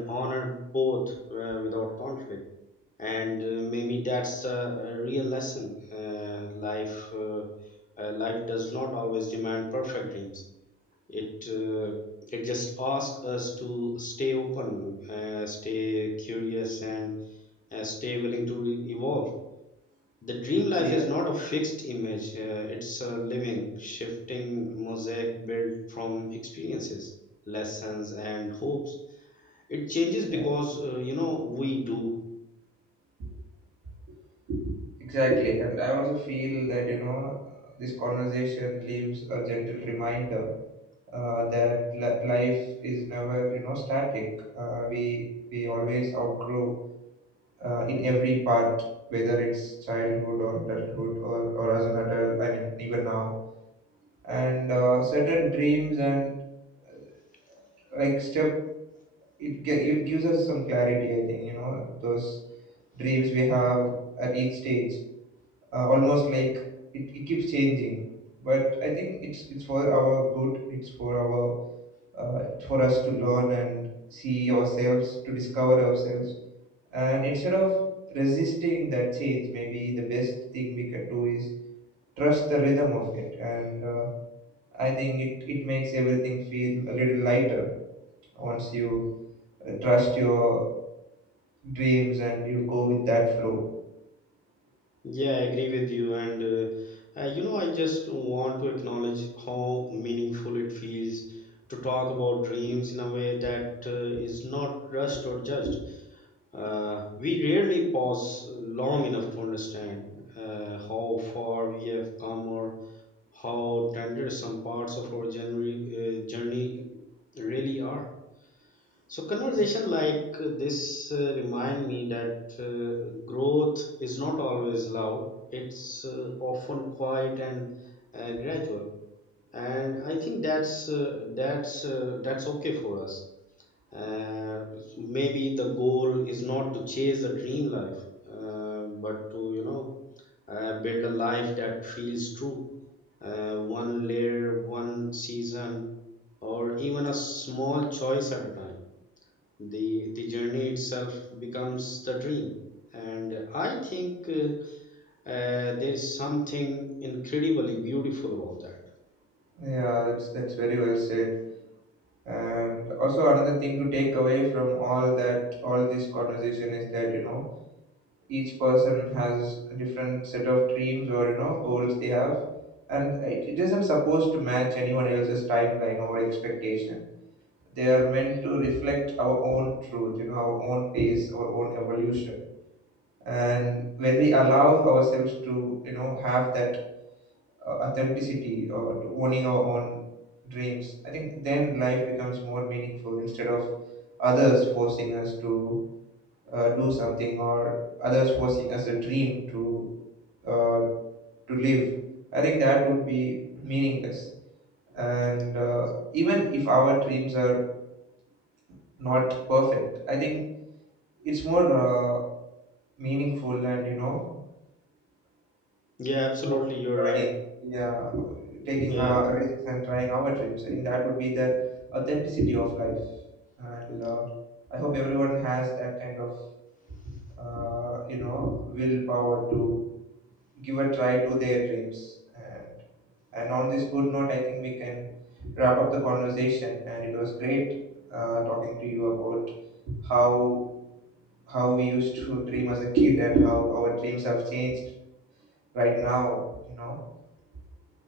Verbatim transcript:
honor both uh, without conflict. And uh, maybe that's a, a real lesson. Uh, life, uh, uh, life does not always demand perfect dreams. It uh, it just asks us to stay open, uh, stay curious, and uh, stay willing to re- evolve. The dream life is Yeah, not a fixed image. Uh, it's a living, shifting mosaic built from experiences, lessons, and hopes. It changes yeah, because uh, you know we do. exactly. And I also feel that, you know, this conversation leaves a gentle reminder uh, that li- life is never, you know, static. Uh, we we always outgrow uh, in every part, whether it's childhood or adulthood, or or as an adult. I mean, even now. And uh, certain dreams and like step it ge- it gives us some clarity. I think, you know, those dreams we have at each stage, uh, almost like it, it keeps changing, but I think it's it's for our good. It's for our uh, for us to learn and see ourselves, to discover ourselves. And instead of resisting that change, maybe the best thing we can do is trust the rhythm of it. And uh, I think it, it makes everything feel a little lighter once you uh, trust your dreams and you go with that flow. Yeah, I agree with you. And uh, uh, you know, I just want to acknowledge how meaningful it feels to talk about dreams in a way that uh, is not rushed or judged. Uh, we rarely pause long enough to understand uh, how far we have come, or how tender some parts of our journey, uh, journey really are. So, conversation like this uh, remind me that uh, growth is not always loud. It's uh, often quiet and uh, gradual, and I think that's uh, that's uh, that's okay for us. Uh, Maybe the goal is not to chase a dream life, uh, but to you know uh, build a life that feels true. Uh, one layer, one season, or even a small choice at a time. The the journey itself becomes the dream. And I think uh, uh, there is something incredibly beautiful about that. Yeah, that's that's very well said. And also another thing to take away from all that, all this conversation, is that, you know, each person has a different set of dreams or, you know, goals they have. And it, it isn't supposed to match anyone else's timeline or expectation. They are meant to reflect our own truth, you know, our own pace, our own evolution. And when we allow ourselves to, you know, have that uh, authenticity, or to owning our own dreams, I think then life becomes more meaningful, instead of others forcing us to uh, do something, or others forcing us a dream to uh, to live. I think that would be meaningless. And uh, even if our dreams are not perfect, I think it's more uh, meaningful, and, you know, Yeah, more absolutely, you're right. trying, yeah, taking Yeah, uh, risks and trying our dreams. I think that would be the authenticity of life. And uh, I hope everyone has that kind of uh, you know, willpower to give a try to their dreams. and and on this good note, I think we can wrap up the conversation. And it was great uh, talking to you about how how we used to dream as a kid, and how our dreams have changed right now, you know.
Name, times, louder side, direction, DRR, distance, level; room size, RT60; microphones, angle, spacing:
voice 1, 0.0-2.4 3.0-7.5 8.0-10.4 11.1-12.0 12.3-17.1 17.7-19.3 20.2-27.1 27.5-29.0 29.4-32.2 95.0-105.7 106.5-112.7 113.3-117.0 117.3-118.1 119.1-125.2 125.5-127.7 128.1-128.9 129.5-133.2 133.9-139.9 140.5-142.6 143.2-145.8 146.4-148.8 149.6-152.5 152.9-154.8 155.2-158.8 216.0-217.3 218.5-219.2 223.9-224.1, left 1 dB, 20° left, 0 dB, 1.4 m, -30 dB
voice 2, 35.0-37.3 37.8-40.5 41.1-44.3 44.5-46.7 47.6-48.8 49.1-53.3 54.2-56.3 56.9-57.0 57.9-58.6 59.4-62.4 62.9-65.0 65.7-66.5 66.9-68.0 68.4-71.5 72.1-73.8 74.1-76.3 76.9-77.8 78.1-81.5 82.2-84.1 84.7-87.7 88.3-89.0 89.6-90.7 91.6-93.7 159.6-161.3 162.2-167.4 168.3-172.4 172.9-177.0 177.8-182.3 183.2-186.8 187.6-190.0 190.5-193.7 194.2-195.8 196.5-199.8 200.4-200.9 201.5-201.9 202.3-204.3 204.9-207.7 209.0-210.4 211.2-212.3 213.0-214.2 216.4-216.6 217.0-217.3 217.6-223.0 223.6-224.3 224.7-226.3 227.4-229.8 230.6-232.6 233.3-235.0 235.6-237.7 238.1-239.4 240.0-240.6 241.5-244.8 245.7-247.0, right 1 dB, 70° right, -3 dB, 1.6 m, -26 dB
5.2 x 3.1 x 3.1 m, 0.88 s
hypercardioid pair, 45°, 38 cm